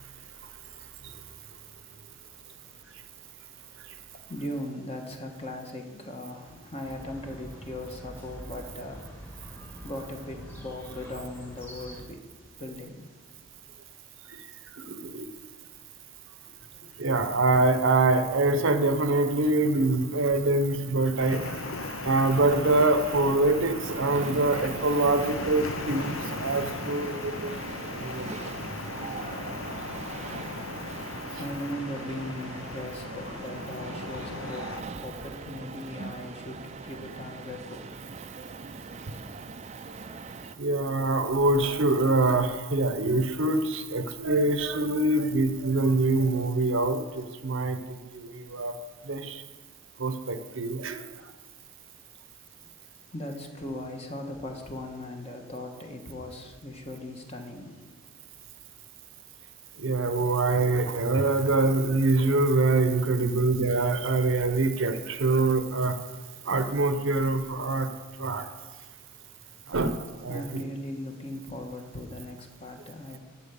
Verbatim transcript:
Dune, that's a classic. Uh, I attempted it years ago, but uh, got a bit bogged down in the world bu- building. Yeah, I, I, it's a definitely uh, dense, but I, uh, but the politics and the ecological themes are so I remember being impressed, but uh, she was quite perfect. Maybe I should give it another go. yeah, what should, uh, yeah, you should, especially with the new movie out. It might give you a fresh perspective. That's true. I saw the first one and uh, thought it was visually stunning. Yeah, why uh, the visuals were incredible. They are really capture uh, atmosphere of art tracks. I'm really looking forward to the next part. I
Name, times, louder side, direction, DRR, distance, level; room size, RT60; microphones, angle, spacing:
voice 1, 4.3-9.1 9.8-12.2 12.6-13.0 16.8-17.1 31.3-37.9 39.2-39.3 52.9-57.9 70.3-73.2, left 1 dB, 30° left, 3 dB, 1.2 m, -39 dB
Chirp tweet, 6.8-12.0, equal, 10° left, 1.5 m, -44 dB
voice 2, 14.8-15.3 17.0-28.5 31.3-31.4 40.6-48.8 49.0-49.4 50.0-51.3 59.8-66.0 66.4-67.9 68.2-68.5 69.7-70.6, right 2 dB, 60° right, 9 dB, 0.7 m, -25 dB
sound 1, 21.2-34.8, left 3 dB, 65° left, 0.7 m, -38 dB
sound 2, 23.9-40.5, right 4 dB, 30° right, 0.4 m, -41 dB
12.5 x 4.4 x 8.3 m, 1.3 s
head